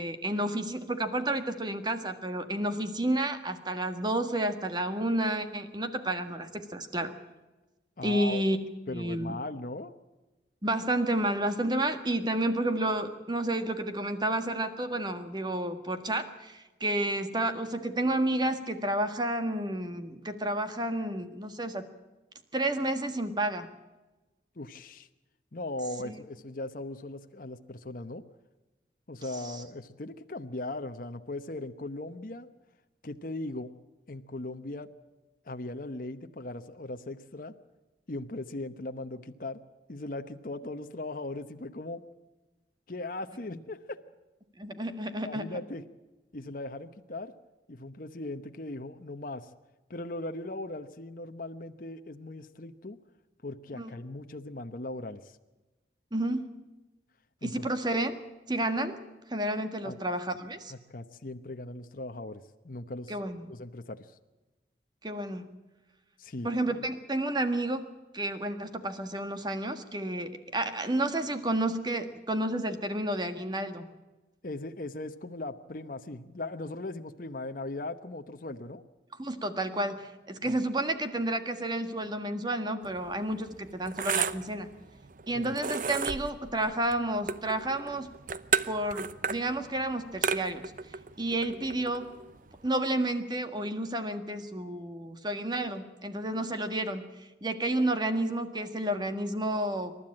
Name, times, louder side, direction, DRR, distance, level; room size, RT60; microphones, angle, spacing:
voice 1, 0.0-7.1 8.0-8.6 8.9-9.3 10.6-21.8 22.5-23.7 26.0-26.2 29.3-29.6 44.6-45.5 53.7-53.9 56.1-56.5 57.4-58.2 58.5-59.0 59.3-60.7 63.1-63.5 65.0-65.5 66.4-67.9 68.1-73.9 79.2-84.7 85.3-88.1 88.7-90.7 91.2-92.1 92.6-100.0, right 1 dB, 25° right, 8 dB, 1.6 m, -31 dB
voice 2, 8.0-8.4 8.9-9.9 24.6-25.1 25.5-28.2 29.1-32.5 33.0-33.7 34.1-34.9 35.4-37.5 38.1-39.6 39.9-42.0 42.9-44.0 45.3-45.8 46.3-47.3 47.7-49.5 49.9-53.0 53.4-55.4 57.4-57.7 59.8-60.0 60.7-63.1 63.5-64.1 66.2-66.5 66.8-66.9 74.4-78.8 80.4-80.6 85.3-85.5, left 2 dB, 50° left, 8 dB, 0.9 m, -39 dB
sound 1, 82.8-92.7, right 6 dB, 45° right, 0.7 m, -34 dB
27.5 x 12.5 x 8.8 m, 1.1 s
head